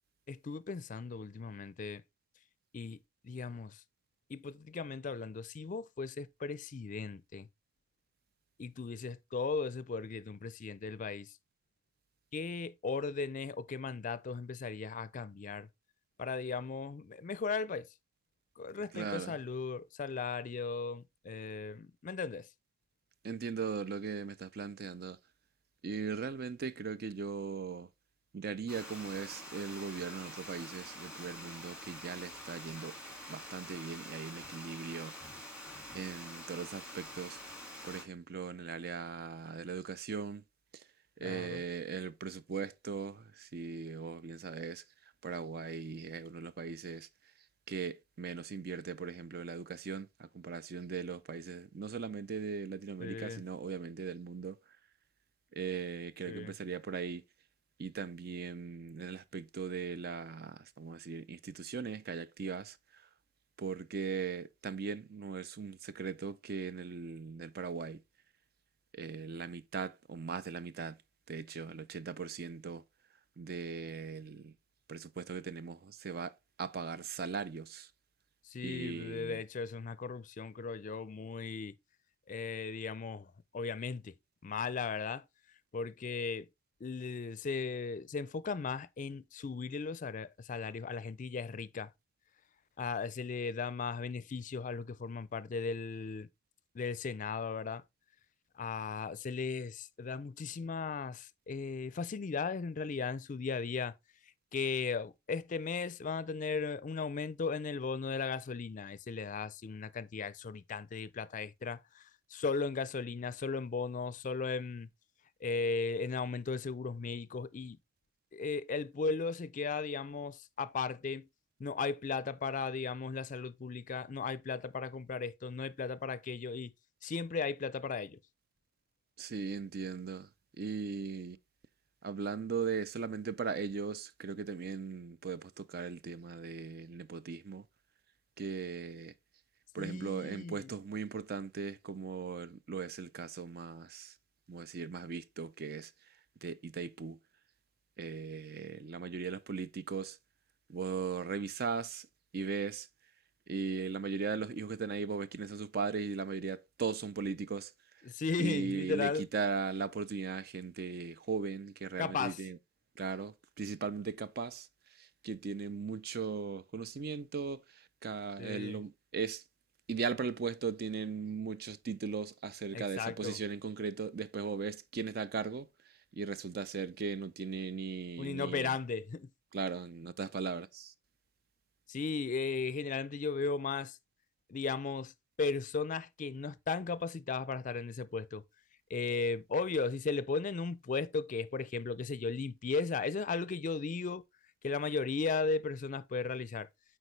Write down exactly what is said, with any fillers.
Estuve pensando últimamente y, digamos, hipotéticamente hablando, si vos fueses presidente y tuvieses todo ese poder que tiene un presidente del país, ¿qué órdenes o qué mandatos empezarías a cambiar para, digamos, me- mejorar el país? Con respecto a Claro, salud, salario, eh, ¿me entendés? entiendo lo que me estás planteando. Y realmente creo que yo miraría cómo es el gobierno en otros países del primer mundo que ya le está yendo bastante bien y hay un equilibrio en todos los aspectos. Por ejemplo, en el área de la educación, Claro, eh, el presupuesto, si vos bien sabés, Paraguay es uno de los países que menos invierte, por ejemplo, en la educación a comparación de los países, no solamente de Latinoamérica, sí, sino obviamente del mundo. Eh, creo que sí, empezaría por ahí. Y también en el aspecto de las, vamos a decir, instituciones que hay activas, porque también no es un secreto que en el, en el Paraguay eh, la mitad o más de la mitad, de hecho, el ochenta por ciento del presupuesto que tenemos se va a pagar salarios. sí, de de Y hecho es una corrupción, creo yo, muy, eh, digamos, obviamente mala, ¿verdad? Porque le- se, se enfoca más en subirle los sara- salarios a la gente que ya es rica, ah, se le da más beneficios a los que forman parte del, del Senado, ¿verdad? Ah, se les da muchísimas eh, facilidades en realidad en su día a día, que este mes van a tener un aumento en el bono de la gasolina y se les da así una cantidad exorbitante de plata extra, solo en gasolina, solo en bonos, solo en, eh, en aumento de seguros médicos y eh, el pueblo se queda, digamos, aparte. No hay plata para, digamos, la salud pública, no hay plata para comprar esto, no hay plata para aquello y siempre hay plata para ellos. sí, entiendo. Y hablando de solamente para ellos, creo que también podemos tocar el tema del nepotismo, que, por ejemplo, en Sí, puestos muy importantes como lo es el caso más, vamos a decir, más visto, que es de Itaipú, eh, la mayoría de los políticos, vos revisás y ves, y la mayoría de los hijos que están ahí, vos ves quiénes son sus padres y la mayoría todos son políticos sí, y le literal, quita la oportunidad a gente joven que realmente capaz. tiene, claro, principalmente capaz, que tiene mucho conocimiento, ca- él Sí, lo- es ideal para el puesto, tienen muchos títulos acerca de esa exacto. posición en concreto, después vos ves quién está a cargo y resulta ser que no tiene Un ni, ni, inoperante. claro, en otras palabras. Sí, eh, generalmente yo veo más, digamos, personas que no están capacitadas para estar en ese puesto. Eh, obvio, si se le pone en un puesto que es, por ejemplo, qué sé yo, limpieza, eso es algo que yo digo que la mayoría de personas puede realizar.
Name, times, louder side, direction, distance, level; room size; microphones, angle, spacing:
voice 1, 0.3-2.0 2.7-3.0 3.2-3.8 4.3-7.5 8.6-11.3 12.3-15.7 16.2-17.9 18.6-22.5 41.2-41.6 53.0-53.4 56.3-56.5 78.5-81.7 82.3-84.1 84.4-85.2 85.7-86.5 86.8-91.9 92.8-96.3 96.7-97.8 98.6-103.9 104.5-112.0 112.3-114.9 115.4-117.8 118.3-121.3 121.6-126.7 127.0-128.2 139.8-140.7 158.0-159.2 162.0-162.4 168.4-168.8 172.7-173.4 178.2-179.3 181.9-184.0 184.5-185.1 185.4-188.4 188.9-194.2 194.6-196.7, left 4 dB, 45° left, 0.4 m, -36 dB
voice 2, 18.9-19.4 23.2-25.2 25.8-27.9 28.3-33.0 33.3-35.1 35.9-37.4 37.8-40.4 40.7-40.8 41.2-44.8 45.2-47.1 47.7-54.6 55.5-57.2 57.8-63.0 63.6-68.0 68.9-71.0 71.3-72.8 73.4-74.5 74.9-76.3 76.6-77.9 78.6-79.4 129.2-130.3 130.6-131.4 132.0-137.7 138.4-139.1 139.7-144.1 144.5-145.9 146.4-147.2 148.0-150.2 150.7-152.1 152.3-152.9 153.5-157.7 158.4-162.6 163.0-164.7 165.0-169.4 169.9-175.7 176.1-178.8 179.5-180.9, right 5 dB, 55° right, 0.5 m, -38 dB
Water, 28.7-38.0, left 1 dB, 5° right, 1.8 m, -47 dB
8.2 x 4.5 x 3.1 m
head